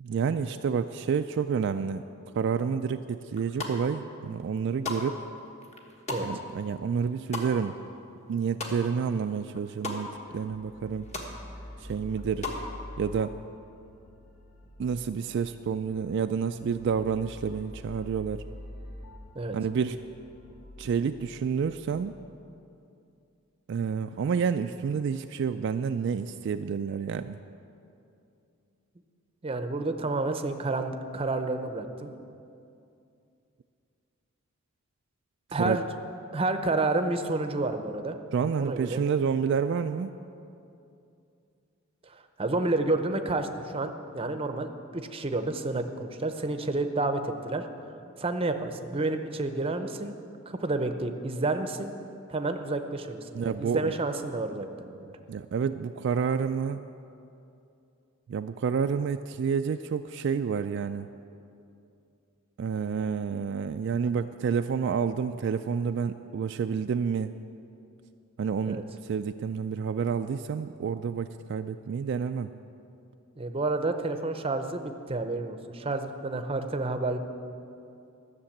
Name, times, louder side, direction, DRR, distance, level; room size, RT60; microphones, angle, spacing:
voice 1, 0.0-2.0 2.3-5.2 6.2-7.8 8.3-11.1 11.8-12.5 13.0-13.4 14.8-18.4 19.5-20.0 20.8-22.1 23.7-27.4 35.5-35.8 38.3-40.2 53.3-53.9 55.3-56.8 58.3-61.1 62.6-67.3 68.4-72.5, right 6 dB, 60° right, 8 dB, 0.3 m, -29 dB
sound 1, 3.4-4.0 4.4-9.2 9.4-10.0 10.4-10.5 10.7-11.3 11.7-12.7, left 2 dB, 35° left, 1.4 m, -37 dB
voice 2, 6.1-6.4 19.3-19.6 29.4-32.1 35.5-35.9 36.3-38.2 38.6-39.0 42.4-43.5 43.7-47.6 48.2-50.1 50.5-51.9 52.3-55.1 68.7-68.8 73.4-77.2, right 2 dB, 25° right, 7 dB, 0.7 m, -30 dB
sound 2, 10.2-22.0, equal, 50° left, 2.0 m, -46 dB
13.0 x 6.7 x 8.6 m, 2.6 s
head